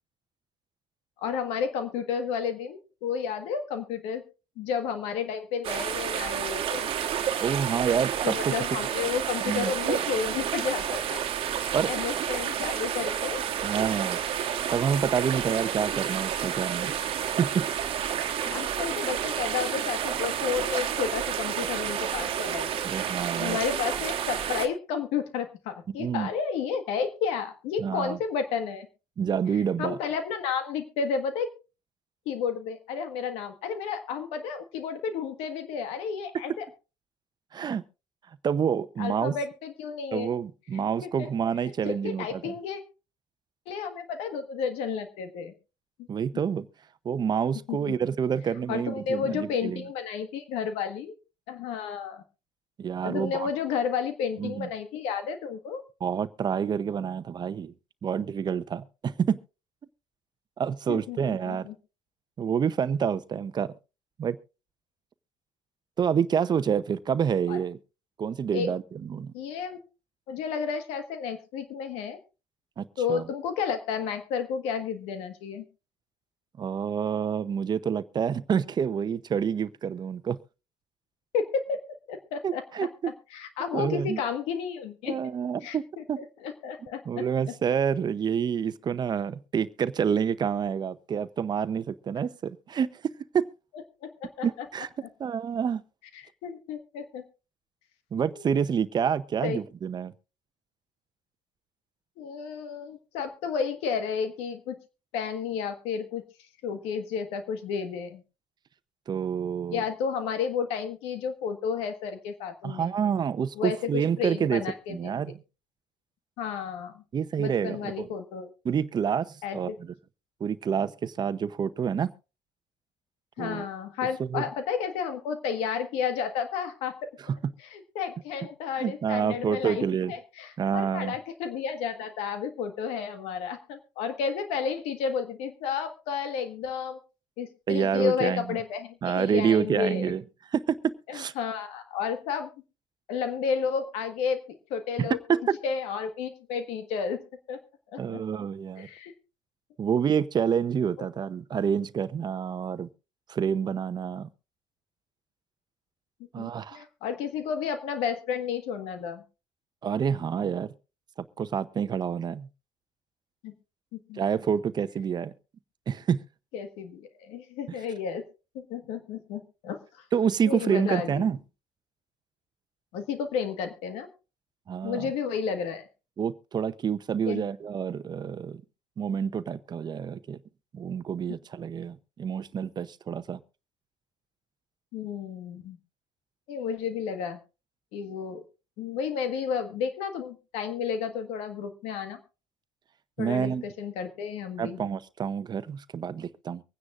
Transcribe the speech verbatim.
और हमारे कंप्यूटर्स वाले दिन, वो याद है कंप्यूटर्स, जब हमारे टाइम पे नए नए आए हुए थे, ओ हाँ यार, तब तो मतलब किसी। हमने वो कंप्यूटर अपने खोलने पड़ जाता था, और एमएस पेंट चालू करके। हाँ, तब हमें पता भी नहीं था यार क्या करना है उसका, क्या नहीं। आजकल के बच्चे पैदा होते साथ ही बस वो तो एक छोटा सा कंप्यूटर उनके पास होता है। अरे हाँ यार। हमारे पास तो एक सरप्राइज कंप्यूटर था कि हम्म। अरे ये है क्या, ये कौन हाँ, से बटन है। जादुई डब्बा। हम पहले अपना नाम लिखते थे पता है कीबोर्ड पे, अरे मेरा नाम, अरे मेरा, हम पता है कीबोर्ड पे ढूंढते भी थे, अरे ये ऐसे तब वो माउस अल्फाबेट पे क्यों नहीं तब है। वो माउस को घुमाना ही जबकि चैलेंजिंग होता था। टाइपिंग के लिए हमें पता है दो दो दर्जन लगते थे। वही तो, वो माउस को इधर से उधर करने में और ही तुमने वो जो मैजिक फीलिंग पेंटिंग बनाई थी घर वाली, हाँ, यार। वो तुमने वो बहुत जो घर वाली पेंटिंग हम्म, बनाई थी याद है तुमको। बहुत ट्राई करके बनाया था भाई, बहुत डिफिकल्ट था। अब सोचते हैं यार, वो भी फन था उस टाइम का। बट तो अभी क्या सोचा है फिर, कब है और ये, कौन सी डेट डाली है एक, उन्होंने? ये मुझे लग रहा है शायद से नेक्स्ट वीक में है। अच्छा। तो तुमको क्या लगता है मैक्स सर को क्या गिफ्ट देना चाहिए। और मुझे तो लगता है कि वही छड़ी गिफ्ट कर दूं उनको। अब वो किसी काम की नहीं है उनके। बोलूंगा सर यही इसको ना टेक कर चलने के काम आएगा आपके, अब तो मार नहीं सकते ना इससे। बट सीरियसली क्या क्या सही। गिफ्ट देना है? हम्म, सब तो वही कह रहे हैं कि कुछ पेन या फिर कुछ शोकेस जैसा कुछ दे दे, तो या तो हमारे वो टाइम की जो फोटो है सर के साथ में, हाँ, वो उसको ऐसे कुछ फ्रेम करके फ्रेम दे बना सकते के हैं दे यार। दे। हाँ, ये सही रहेगा, बचपन वाली देखो फोटो पूरी क्लास, ऐसे। और पूरी क्लास के साथ जो फोटो है ना, तो हाँ, हर उसको वो- पता है कैसे हमको तैयार किया जाता था, हर सेकंड थर्ड हाँ, स्टैंडर्ड में फोटो के लाइन लिए। से, और खड़ा हाँ कर दिया जाता था अभी फोटो है हमारा। और कैसे पहले ही टीचर बोलती थी सब कल एकदम इस्त्री तैयार किए होके हुए आएंगे। कपड़े पहन के हाँ, ही रेडी होके आएंगे। आएंगे। हाँ, और सब लंबे लोग आगे, छोटे लोग पीछे, और बीच में टीचर्स। ओह यार, वो भी एक चैलेंज ही होता था, अरेंज करना और फ्रेम बनाना। आह, और किसी को भी अपना बेस्ट फ्रेंड नहीं छोड़ना था। अरे हाँ यार, सबको साथ में ही खड़ा होना है, चाहे फोटो कैसी भी आए। कैसी भी है। यस। तो उसी को नहीं, फ्रेम मजा आ करते हैं गई। ना। उसी को प्रेम करते हैं ना, मुझे हाँ, भी वही लग रहा है। वो थोड़ा क्यूट सा भी हो ये- जाएगा, और मोमेंटो टाइप का हो जाएगा कि उनको भी अच्छा लगेगा, इमोशनल टच थोड़ा सा। हम्म, ये मुझे भी लगा कि वो, वही मैं भी वो- देखना तुम टाइम मिलेगा तो थोड़ा ग्रुप में आना, थोड़ा मैं डिस्कशन करते हैं हम मैं भी। पहुंचता हूँ घर, उसके बाद देखता हूँ।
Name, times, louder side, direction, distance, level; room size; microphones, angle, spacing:
voice 1, 1.2-4.2 4.6-6.9 8.2-11.2 11.6-13.4 18.2-22.9 23.4-28.9 29.5-31.5 32.2-36.7 39.0-40.3 41.0-41.3 41.8-42.8 43.7-45.5 47.7-48.0 48.7-51.1 51.5-52.2 53.0-55.8 60.9-61.7 67.5-67.6 68.5-68.7 69.3-69.8 70.3-72.2 73.0-75.6 81.3-81.8 82.1-82.9 83.3-85.2 85.6-87.5 94.0-94.5 96.1-97.2 98.3-98.4 99.4-99.6 102.2-104.8 105.1-106.2 106.6-108.2 109.7-112.9 113.5-115.1 116.4-117.0 117.4-118.5 119.4-119.8 123.4-127.1 127.7-137.0 137.4-140.1 141.1-142.5 143.1-145.2 145.6-147.2 147.5-147.6 147.9-148.2 148.8-149.1 156.4-159.2 163.4-163.5 163.9-164.2 166.5-168.2 168.5-170.0 170.4-171.2 172.9-174.1 174.8-175.9 177.2-177.5 184.9-185.8 186.5-187.4 187.9-188.4 188.8-192.2 193.2-194.8, left 6 dB, 80° left, 1.5 m, -32 dB
sound 1, 5.6-24.7, right 9 dB, 65° right, 1.2 m, -30 dB
voice 2, 7.4-8.5 9.5-9.7 11.7-11.9 13.6-14.2 14.7-16.9 17.4-17.6 22.8-23.6 26.0-26.3 27.8-28.2 29.2-30.0 37.5-37.8 38.4-39.3 40.1-42.5 46.1-46.7 47.0-49.8 52.8-53.5 54.4-54.7 56.0-57.7 58.0-59.4 60.6-61.7 62.4-63.7 64.2-64.4 66.0-67.8 68.2-69.3 72.8-73.2 76.6-80.4 82.4-83.1 83.7-84.2 85.1-86.2 87.1-93.5 94.4-94.9 95.2-95.8 98.1-100.1 109.1-109.8 112.6-114.6 114.9-115.3 117.1-118.1 118.6-119.9 120.4-122.1 123.4-123.7 124.2-124.4 128.8-130.1 130.6-131.2 137.7-138.6 139.0-140.2 140.5-140.8 141.1-141.3 145.0-145.4 148.0-148.9 149.8-152.9 153.3-154.3 156.3-156.8 159.8-160.7 161.4-162.5 164.2-165.3 165.9-166.2 170.1-171.4 174.7-175.1 176.2-178.6 179.0-180.4 180.7-183.4 193.2-193.6 194.6-196.6, right 7 dB, 45° right, 0.7 m, -28 dB
24.0 x 9.7 x 2.5 m
supercardioid pair, 65°, 10 cm